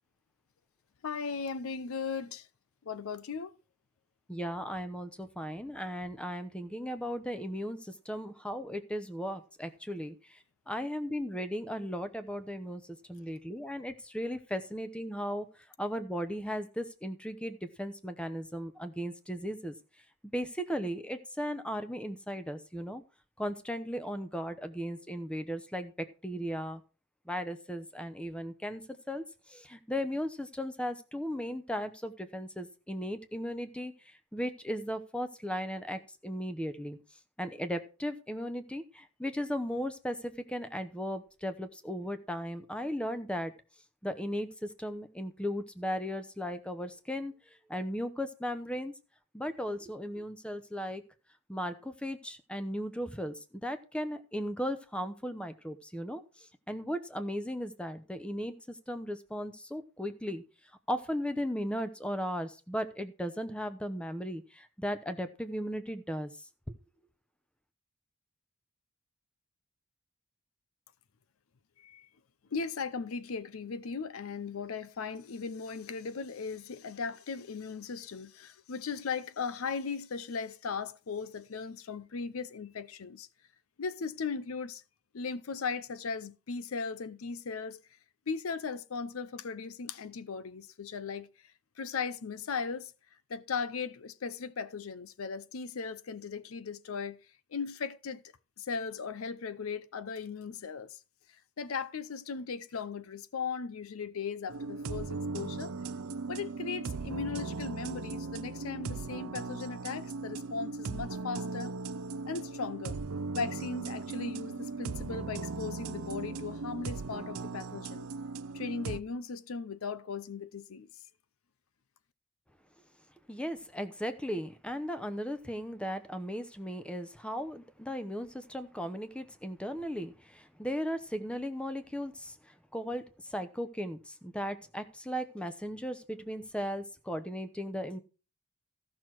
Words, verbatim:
Hi, I'm doing good. What about you? Yeah, I am also fine, and I am thinking about the immune system, how it is works actually. I have been reading a lot about the immune system lately, and it's really fascinating how our body has this intricate defense mechanism against diseases. Basically, it's an army inside us, you know, constantly on guard against invaders like bacteria, viruses, and even cancer cells. The immune system has two main types of defenses: innate immunity, which is the first line and acts immediately, and adaptive immunity, which is a more specific and adverbs develops over time. I learned that the innate system includes barriers like our skin and mucous membranes, but also immune cells like macrophage and neutrophils that can engulf harmful microbes, you know. And what's amazing is that the innate system responds so quickly, often within minutes or hours, but it doesn't have the memory that adaptive immunity does. Yes, I completely agree with you. And what I find even more incredible is the adaptive immune system, which is like a highly specialized task force that learns from previous infections. This system includes lymphocytes such as B cells and T cells. B cells are responsible for producing antibodies, which are like precise missiles that target specific pathogens, whereas T cells can directly destroy infected cells or help regulate other immune cells. The adaptive system takes longer to respond, usually days after the first exposure, but it creates immunological memory so the next time the same pathogen attacks, the response is much faster and stronger. Vaccines actually use this principle by exposing the body to a harmless part of the pathogen, training the immune system without causing the disease. Yes, exactly. And the another thing that amazed me is how the immune system communicates internally. There are signaling molecules called cytokines that acts like messengers between cells, coordinating the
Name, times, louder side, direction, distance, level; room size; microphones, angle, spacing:
voice 1, 1.0-2.5 2.9-3.5 71.8-72.1 72.5-83.3 83.8-84.8 85.1-87.8 88.3-91.3 91.8-92.9 93.3-97.2 97.5-98.2 98.6-101.0 101.6-105.7 106.3-111.7 112.3-113.0 113.3-118.1 118.5-120.9, left 5 dB, 70° left, 0.5 m, -37 dB
voice 2, 4.3-10.4 10.7-12.8 13.1-15.5 15.8-19.7 20.3-23.0 23.4-25.9 26.2-26.8 27.3-28.8 29.1-29.2 29.5-33.9 34.3-37.0 37.4-43.5 44.0-47.3 47.7-48.9 49.3-51.0 51.5-53.4 53.6-56.2 56.7-60.4 60.9-66.3 66.7-66.8 123.3-132.3 132.7-133.0 133.3-138.0, equal, 5° left, 0.8 m, -36 dB
sound 1, 104.5-119.0, right 4 dB, 75° right, 0.5 m, -38 dB
14.5 x 6.1 x 4.6 m
head